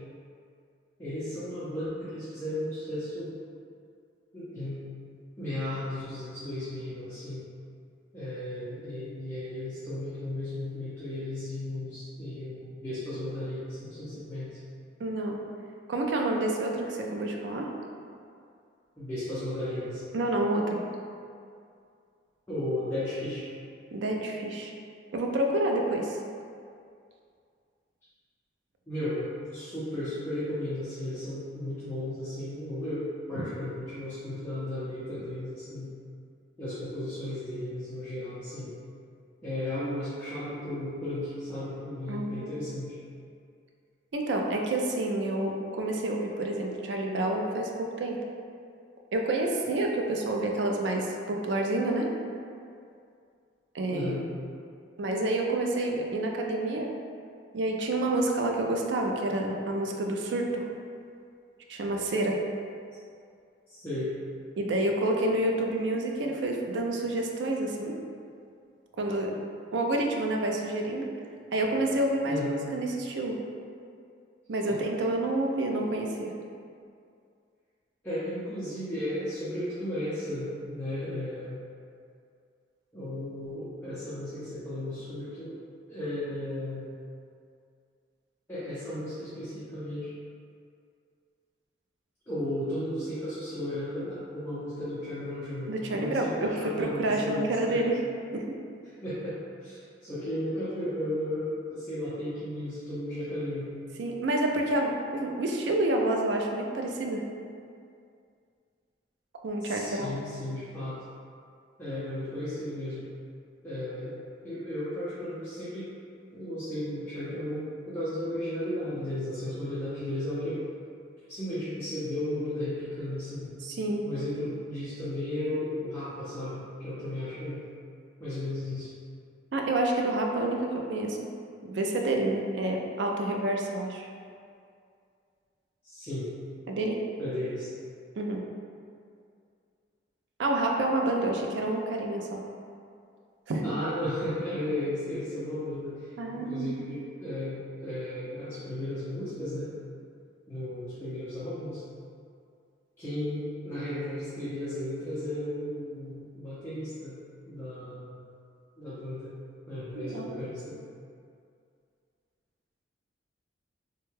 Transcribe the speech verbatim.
Eles são uma banda que eles fizeram um sucesso em meados dos anos dois mil, assim. É, e, e aí eles estão meio que no mesmo momento, eles e, os, e o Vespas Mandalina, assim, não sei se você conhece. Não. Como que é o nome desse outro que você acabou de falar? Vespas Mandalinas. Não, não, outro. O Dead Fish. Dead Fish. Eu vou procurar depois. Meu, super, super recomendo, assim, eles são muito bons, assim, eu, eu particularmente gosto muito da, da letra deles, assim, e as composições deles, no geral, assim, é algo mais puxado pro punk, sabe, bem, bem Uhum. interessante. Então, é que assim, eu comecei a ouvir, por exemplo, Charlie Brown faz pouco tempo. Eu conhecia que o pessoal ouvia aquelas mais popularzinhas, né? É, Uhum, mas aí eu comecei a ir na academia e aí tinha uma música lá que eu gostava, que era a música do Surto, acho que chama Cera. sei, E daí eu coloquei no YouTube Music e ele foi dando sugestões, assim, quando o algoritmo, né, vai sugerindo. Aí eu comecei a ouvir mais uhum. música nesse estilo. Mas até então eu não ouvia, não conhecia. É, inclusive, é sobretudo essa, né, é, o, essa música que você falou do surto, é, é essa música especificamente, o, todo mundo sempre associou ela com uma música do Charlie Brown Júnior, Do por Charlie mais Brown. Eu fui chata que procurar achando que era pareça. dele. Só que eu nunca fui, eu, eu, sei lá, fake news, todo mundo de academia. Sim, mas é porque a- o estilo e a voz eu acho muito parecida com o Charlie Brown. Sim, sim, de fato. É, é muito parecido mesmo. É, eu, eu, particularmente, sempre gostei do Charlie Brown por causa da originalidade deles, assim, a sonoridade deles é algo que dificilmente você vê alguma banda replicando, assim. Sim. Um exemplo disso também é o, o Rapa, sabe? Que eu também acho que é mais ou menos isso. Ah, eu acho que no rap é a única que eu conheço. Vê se é dele, né? É Auto Reverso, eu acho. Sim, É dele? é deles. Uhum. Ah, o rap é uma banda, eu achei que era um carinha só. Ah, não, é, eles, eles são uma banda. Ah, Inclusive, é, é, as primeiras músicas, né? Nos primeiros álbuns, quem na realidade escrevia as letras era o, o baterista da, da banda, né, mesmo legal. vocalista.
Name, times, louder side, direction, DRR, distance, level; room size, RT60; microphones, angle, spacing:
voice 1, 1.0-3.3 4.3-4.8 5.4-7.4 8.1-14.6 19.0-20.0 22.5-23.4 28.9-35.9 36.6-38.7 39.4-42.9 53.9-54.2 63.7-64.1 72.3-72.6 74.6-74.8 75.7-75.8 78.0-81.6 82.9-85.6 85.9-86.9 88.5-90.1 92.3-97.8 99.0-103.7 109.6-111.0 111.8-113.1 113.6-114.2 114.4-115.9 116.3-120.6 121.3-123.6 124.0-127.6 128.2-128.9 135.8-136.3 137.2-137.7 143.6-149.7 150.5-151.8 153.0-157.2 157.5-158.2 158.8-159.3 159.7-160.8, left 1 dB, 10° left, -13 dB, 0.5 m, -34 dB
voice 2, 15.0-15.4 15.9-17.7 20.1-20.8 23.9-24.7 25.1-26.2 33.4-33.5 42.1-42.5 44.1-48.2 49.1-52.1 53.7-54.3 55.0-56.9 57.5-60.6 61.7-62.4 64.6-68.0 69.0-69.3 69.7-71.1 71.5-73.4 74.5-76.3 95.7-97.9 98.3-98.5 104.0-107.2 109.4-110.1 123.6-124.0 129.5-131.2 131.6-134.1 136.7-137.0 138.2-138.4 140.4-142.4 143.5-143.7 146.2-146.8 159.9-160.3, right 1 dB, 70° right, 1 dB, 0.4 m, -28 dB
3.3 x 2.2 x 3.1 m, 2.3 s
head